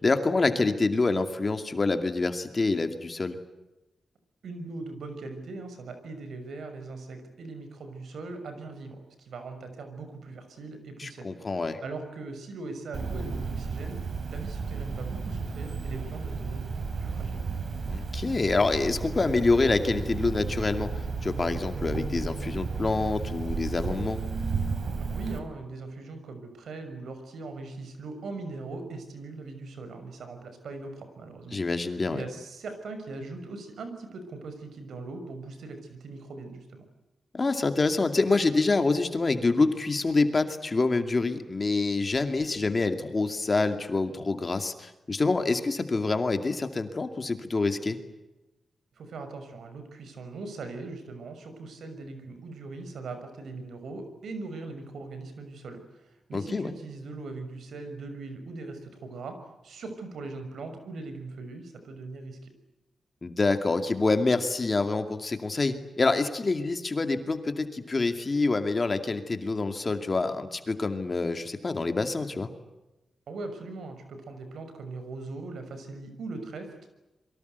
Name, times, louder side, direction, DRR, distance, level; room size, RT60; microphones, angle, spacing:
voice 1, 0.0-3.4 11.0-11.8 17.9-20.9 21.2-24.2 31.5-32.2 37.3-48.0 56.3-56.7 63.2-72.5, left 3 dB, 30° left, 7 dB, 2.4 m, -26 dB
voice 2, 4.4-14.0 14.3-17.4 25.0-31.6 32.1-36.9 48.9-62.5 73.3-76.9, right 3 dB, 85° right, 8 dB, 6.3 m, -40 dB
Cricket, 12.9-25.4, right 4 dB, 55° right, 3.9 m, -33 dB
28.0 x 23.5 x 8.2 m, 1.0 s
wide cardioid pair, 165°, 0 cm